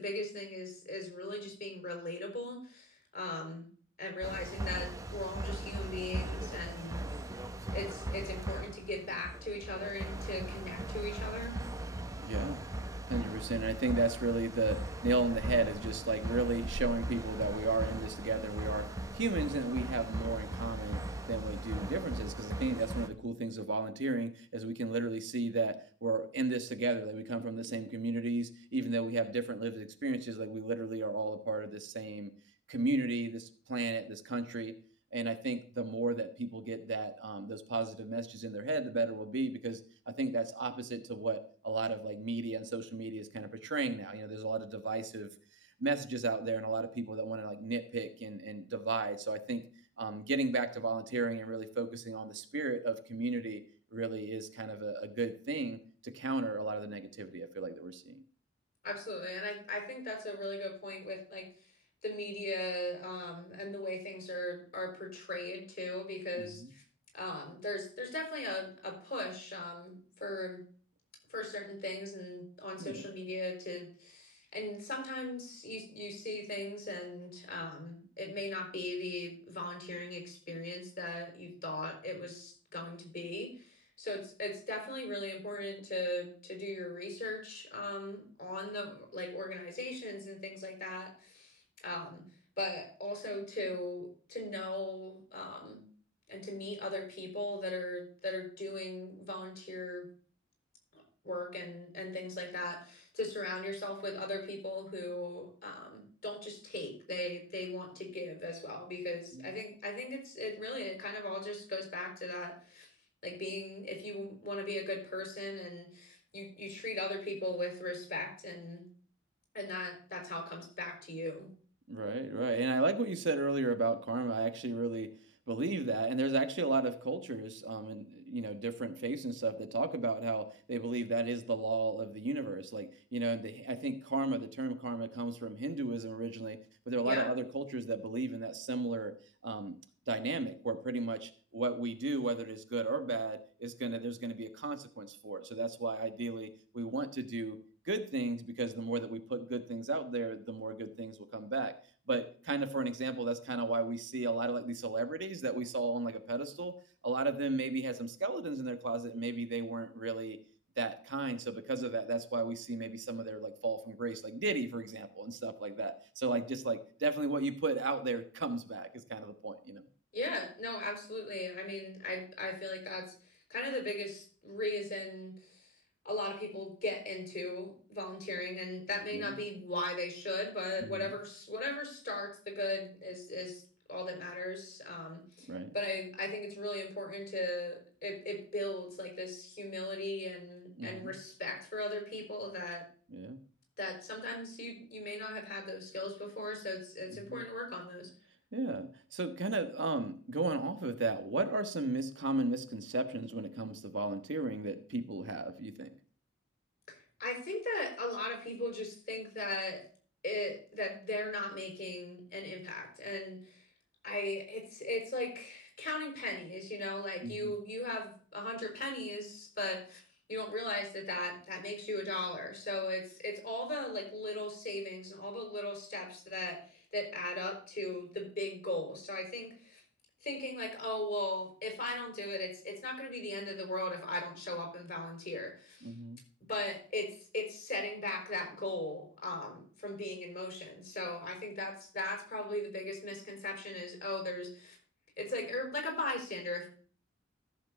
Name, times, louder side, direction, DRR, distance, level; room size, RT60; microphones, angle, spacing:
voice 1, 0.0-3.7 4.0-7.3 7.7-11.6 58.8-61.5 62.0-66.8 67.1-70.6 71.3-91.6 91.8-92.2 92.6-95.9 96.3-100.1 100.9-112.9 113.2-118.9 119.5-121.5 137.0-137.3 170.1-173.1 173.5-175.7 176.0-183.6 183.9-192.9 193.8-198.1 206.9-209.8 210.2-213.6 214.0-220.0 220.3-229.8 230.2-235.9 236.5-244.8 245.2-246.7, left 1 dB, 50° left, 3 dB, 5.6 m, -39 dB
sound 1, 4.2-23.1, right 1 dB, 20° right, 0.9 m, -39 dB
voice 2, 12.2-12.6 13.1-18.9 19.1-21.0 21.3-32.3 32.7-34.7 35.1-39.8 40.1-45.3 45.8-49.6 50.0-53.6 53.9-58.2 66.4-66.7 72.8-73.1 109.3-109.5 121.9-125.1 125.5-136.6 136.9-139.1 139.4-139.8 140.1-147.6 147.9-151.7 152.1-156.7 157.0-160.4 160.8-169.9 179.1-179.4 180.8-181.1 185.5-185.7 190.8-191.1 193.1-193.4 197.1-197.4 198.5-205.9 217.2-217.5 235.8-236.2, right 3 dB, 80° right, 9 dB, 1.4 m, -34 dB
14.0 x 7.5 x 4.1 m, 0.42 s
head